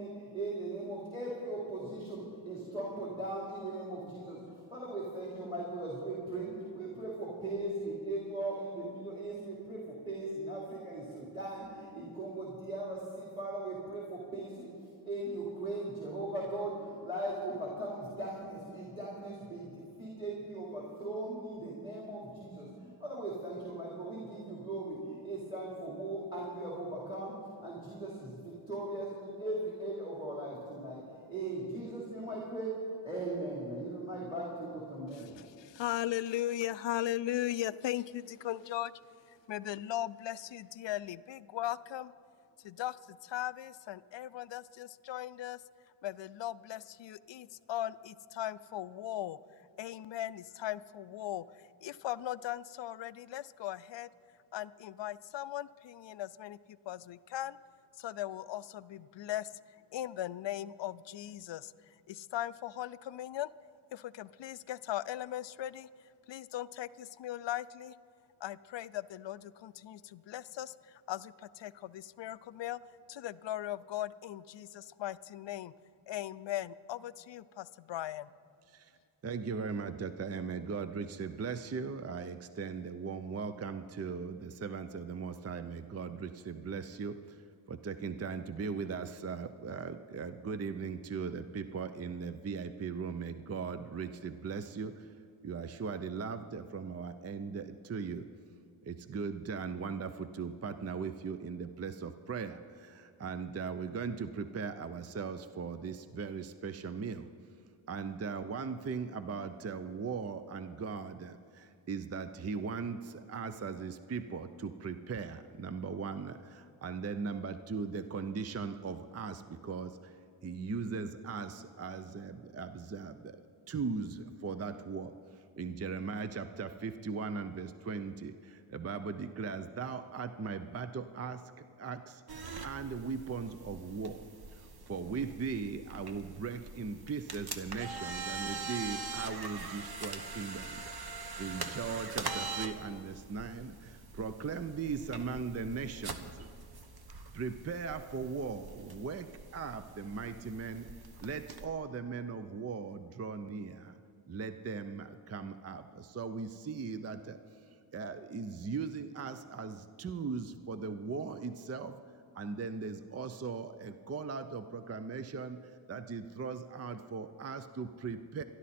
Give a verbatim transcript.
In the name of every opposition is trampled down in the name of Jesus. Father, we thank you, my God, as we pray. We pray for peace in Israel, in the Middle East. We pray for peace in Africa, in Sudan, in Congo, D R C. Father, we pray for peace in Ukraine, Jehovah God. Light overcomes darkness. May darkness be defeated, be overthrown in the name of Jesus. Father, we thank you, my God. We give you glory. It's time for war, and we have overcome, and Jesus is victorious in every area of our lives tonight. In Jesus' name I pray. Amen. I give my back to Doctor Mary. Hallelujah, hallelujah. Thank you, Deacon George. May the Lord bless you dearly. Big welcome to Doctor Tavis and everyone that's just joined us. May the Lord bless you. It's on. It's time for war. Amen. It's time for war. If I've not done so already, let's go ahead and invite someone, ping in as many people as we can, so they will also be blessed in the name of Jesus. It's time for Holy Communion. If we can please get our elements ready. Please don't take this meal lightly. I pray that the Lord will continue to bless us as we partake of this miracle meal to the glory of God in Jesus' mighty name. Amen. Over to you, Pastor Brian. Thank you very much, Doctor M. May God richly bless you. I extend a warm welcome to the servants of the Most High. May God richly bless you for taking time to be with us. Uh, uh, uh, good evening to the people in the V I P room. May God richly bless you. You are surely loved from our end to you. It's good and wonderful to partner with you in the place of prayer. And uh, we're going to prepare ourselves for this very special meal. And uh, one thing about uh, war and God is that he wants us as his people to prepare, number one. And then number two, the condition of us, because he uses us as, uh, as uh, tools for that war. In Jeremiah chapter fifty-one and verse twenty, the Bible declares, "Thou art my battle axe and weapons of war. For with thee I will break in pieces the nations, and with thee I will destroy kingdoms." In Joel chapter three and verse nine, "Proclaim this among the nations. Prepare for war. Wake up the mighty men. Let all the men of war draw near. Let them come up." So we see that uh, he's using us as tools for the war itself. And then there's also a call out of proclamation that he throws out for us to prepare.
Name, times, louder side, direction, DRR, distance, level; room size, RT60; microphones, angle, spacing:
voice 1, 0.0-32.7 33.0-35.5, right 2 dB, 10° right, -5 dB, 3.7 m, -39 dB
voice 2, 35.1-38.9 39.3-42.1 42.6-45.6 46.0-49.4 49.8-51.5 51.8-54.1 54.5-57.6 58.0-59.5 59.9-61.7 62.1-63.5 63.9-65.9 66.3-68.0 68.4-72.8 73.1-75.7 76.1-78.3, left 13 dB, 65° left, 16 dB, 0.5 m, -38 dB
voice 3, 78.7-79.0 79.2-98.3 98.8-107.3 107.9-123.4 123.7-146.5 147.3-149.3 149.5-154.0 154.3-162.0 162.3-168.4, right 5 dB, 30° right, 10 dB, 0.6 m, -39 dB
sound 1, 132.3-151.7, right 4 dB, 50° right, 1.2 m, -43 dB
27.5 x 11.5 x 4.3 m, 2.5 s
cardioid pair, 90°, 48 cm